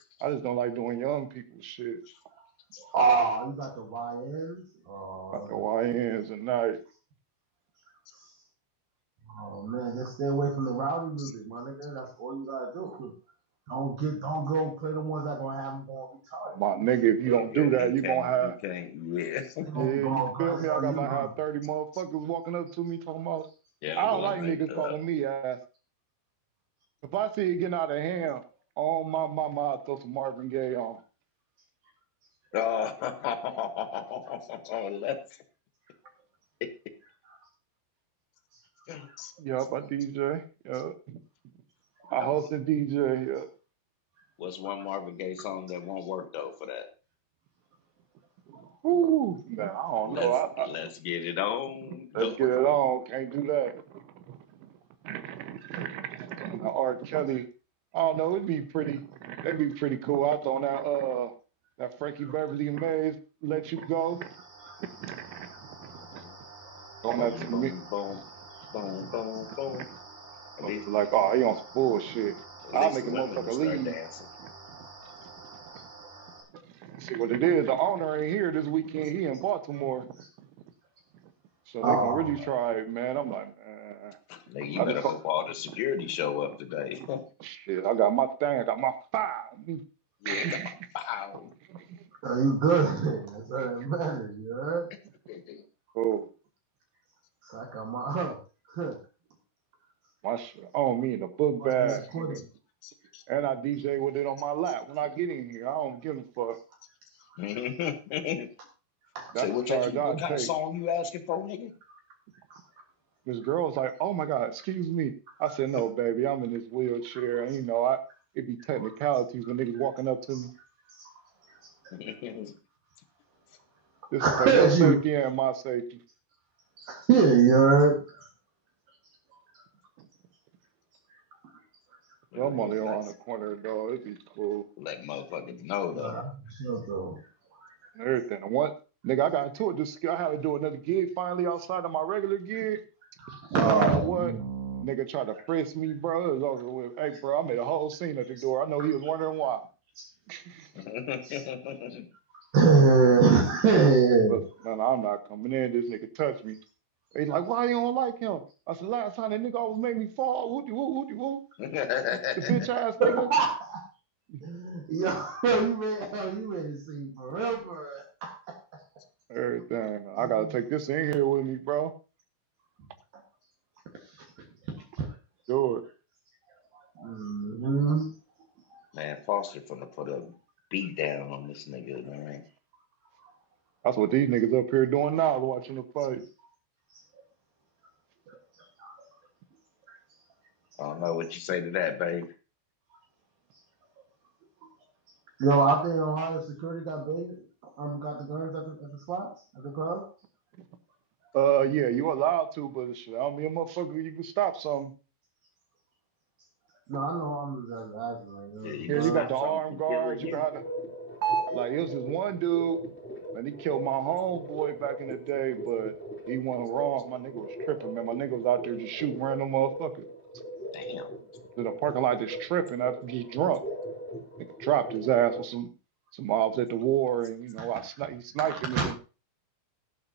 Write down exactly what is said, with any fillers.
I just don't like doing young people shit. Ah, you got the Y Ns? Oh, got the Y Ns at night. Oh man, just stay away from the rowdy music, my nigga. That's all you gotta do. Don't get, don't go play the ones that gonna have them going retarded. My nigga, if you don't do that, you gonna have. You can't, yes. Yeah, you feel me? I got my have thirty motherfuckers walking up to me talking about. Yeah, I don't like niggas calling me ass. If I see it getting out of hand, oh my mama, I'll throw some Marvin Gaye on. Oh, let's. Yup, I D J. Yup. I host a D J. Yup. What's one Marvin Gaye song that won't work though for that? Ooh, man, I don't know. Let's, I, I, let's get it on. Let's get it on. Can't do that. And R. Kelly, I don't know. It'd be pretty. It'd be pretty cool. I thought that uh that Frankie Beverly and Mays Let You Go. On that to me. Boom, boom, boom, boom. And he's like, oh, he on some bullshit. I'll make a motherfucker leave. Dancing. See what it is, the owner ain't here this weekend, he in Baltimore. So they oh. can really try it, man. I'm like, man. Nigga, you better hope all the security show up today. Shit, I got my thing, I got my file. Yeah, I got my file. Are you good? That's all that matters, you heard? Cool. So I got my my shit on me in the book bag. And I D J with it on my lap. When I get in here, I don't give a fuck. That's so what, you, what kind of song you asking for, nigga? This girl was like, oh my God, excuse me. I said, no, baby, I'm in this wheelchair. And you know, I it be technicalities when niggas walking up to me. This is for your safety and my safety. Yeah, you heard. I'm only around the corner, though. It'd be cool. Let motherfuckers know, though. Sure, though. Everything. What? Nigga, I got into it. This, I had to do another gig finally outside of my regular gig. Uh, what? Nigga tried to frisk me, bro. It was over with. Hey, bro, I made a whole scene at the door. I know he was wondering why. But, man, I'm not coming in. This nigga touched me. He's like, why you don't like him? I said, last time that nigga always made me fall. Woody woo, woody woo. The bitch ass nigga. Yo, you made, you made it seem for real, for real. Everything. I gotta take this in here with me, bro. Do it. Mm-hmm. Man, Foster finna put a beat down on this nigga, man. That's what these niggas up here doing now, watching the fight. I don't know what you say to that, babe. Yo, I think Ohio security got big. Um, got the guns at the, at the spots, at the club. Uh, yeah, you allowed to, but shit, I don't mean a motherfucker. You can stop something. No, I know I'm just asking. Like, yeah, you, yeah, you got the armed guards. You got the, like, it was this one dude, and he killed my homeboy back in the day, but he wasn't wrong. My nigga was tripping, man. My nigga was out there just shooting random motherfuckers. Damn. In the parking lot just tripping, I just drunk. Nigga dropped his ass with some some mobs at the war, and you know, I sni- he sniped him.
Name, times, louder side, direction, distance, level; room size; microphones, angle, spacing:
voice 1, 0.2-2.0 5.3-6.8 16.6-18.5 19.8-23.5 24.0-25.6 27.1-28.4 28.8-31.0 39.4-41.2 42.1-43.5 48.8-50.7 52.2-54.7 55.0-57.4 57.9-61.3 61.8-63.2 63.4-64.3 64.8-65.5 65.8-66.2 67.0-67.7 70.6-72.3 72.7-73.9 76.8-80.1 81.7-84.2 84.6-85.0 87.4-89.8 90.3-90.7 91.7-92.0 96.0-96.3 100.2-102.4 103.3-106.6 109.3-110.5 113.3-115.1 115.4-118.0 118.4-120.5 124.1-126.0 132.4-134.6 138.0-138.7 139.0-142.8 143.6-144.3 144.8-149.6 150.3-150.7 154.3-154.4 154.7-156.6 157.1-158.4 158.7-161.4 162.5-163.3 164.3-164.4 169.3-171.9 175.5-175.8 183.8-186.2 201.3-204.9 208.9-210.6 211.5-212.8 213.3-215.9 216.3-220.1 221.6-223.6 224.6-225.7 226.1-229.0, right 11 dB, 80° right, 3.5 m, -29 dB
voice 2, 2.8-5.6 9.3-13.1 13.7-16.6 17.3-17.4 19.7-21.3 39.0-39.1 42.0-42.1 62.3-62.4 64.6-64.7 75.7-75.8 81.8-82.3 92.2-94.9 97.5-98.4 98.7-99.0 101.6-102.4 109.2-109.3 112.5-112.6 115.5-115.6 121.0-121.1 121.8-121.9 124.2-125.0 126.8-128.3 136.0-136.2 136.6-137.2 137.6-137.7 143.2-144.8 150.0-150.1 152.5-154.4 162.5-162.6 163.0-163.8 164.4-168.6 174.7-175.1 177.0-178.1 178.7-178.8 183.2-183.3 188.3-188.4 188.8-189.0 195.4-197.4 197.8-200.1 206.9-209.3 211.2-211.7 228.5-228.9, right 5 dB, 60° right, 2.6 m, -26 dB
voice 3, 17.3-19.9 21.9-22.0 23.8-25.0 28.2-28.3 32.5-35.4 38.9-39.3 42.2-42.3 44.4-46.9 50.0-52.5 65.9-66.4 67.2-68.2 68.7-69.9 70.6-70.9 72.7-74.3 82.4-82.6 84.3-87.3 90.2-91.5 95.3-95.6 101.9-102.0 102.8-103.2 107.4-108.5 109.4-111.7 115.7-115.8 121.9-122.6 132.3-133.1 134.8-136.2 150.7-152.1 161.6-162.7 178.9-180.4 180.7-182.4 190.8-192.3 208.6-210.4 220.7-221.1, left 9 dB, 80° left, 3.8 m, -34 dB
sound 1, 63.8-76.4, right 3 dB, 45° right, 8.3 m, -48 dB
sound 2, 210.1-225.5, equal, 5° left, 1.7 m, -39 dB
17.0 x 11.5 x 2.8 m
omnidirectional pair, 5.7 m